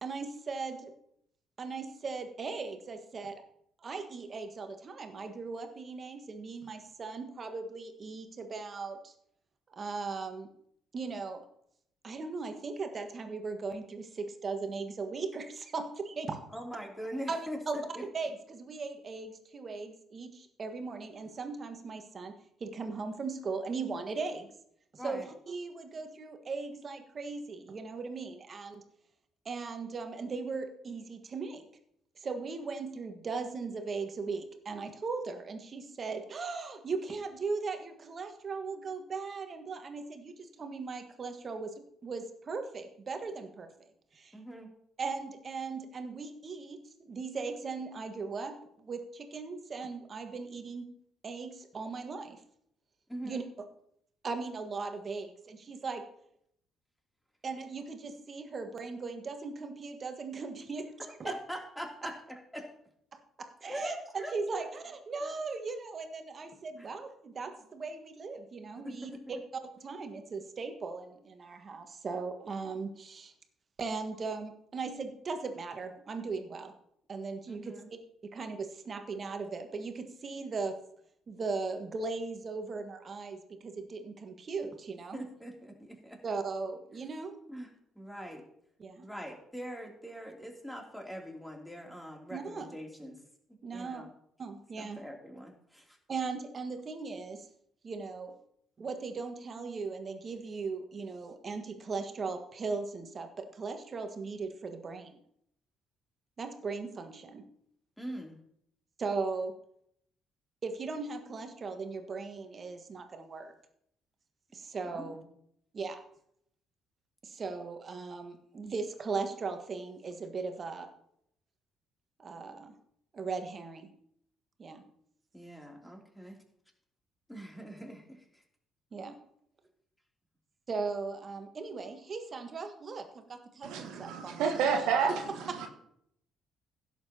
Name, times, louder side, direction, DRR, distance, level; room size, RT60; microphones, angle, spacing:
voice 1, 0.0-0.9 1.6-3.4 3.8-9.1 9.7-10.5 10.9-11.5 12.0-16.4 17.3-17.8 18.1-22.3 22.6-24.5 24.9-28.8 29.4-31.7 32.2-41.7 42.0-43.7 44.1-44.3 45.0-46.8 47.1-50.9 51.2-52.4 53.2-53.4 54.2-56.0 57.4-60.9 61.2-61.3 63.4-69.4 69.8-73.3 73.8-76.7 77.1-77.7 78.3-80.8 81.3-85.2 86.2-87.4 88.8-89.1 92.3-92.7 93.6-94.0 94.4-95.0 96.1-97.5 97.8-98.3 98.8-105.2 106.4-107.4 109.0-109.5 110.6-113.5 114.5-115.2 115.7-116.0 117.2-120.9 122.2-122.7 123.1-123.9 124.6-124.8 128.9-129.1 130.7-134.6, right 4 dB, 45° right, 6 dB, 1.5 m, -38 dB
voice 2, 16.5-18.0 25.0-25.3 44.3-44.7 53.1-53.4 61.0-62.7 63.7-64.7 65.2-65.3 66.7-66.9 68.8-69.2 77.5-77.9 85.1-86.2 87.5-87.7 87.9-88.4 89.0-93.2 93.7-94.1 94.7-96.0 108.0-108.4 114.8-115.3 125.3-126.4 127.3-128.4, equal, 5° left, 1 dB, 3.0 m, -43 dB
voice 3, 133.6-135.7, right 6 dB, 70° right, 4 dB, 1.2 m, -30 dB
16.5 x 7.5 x 2.9 m, 0.72 s
hypercardioid pair, 50°, 0 cm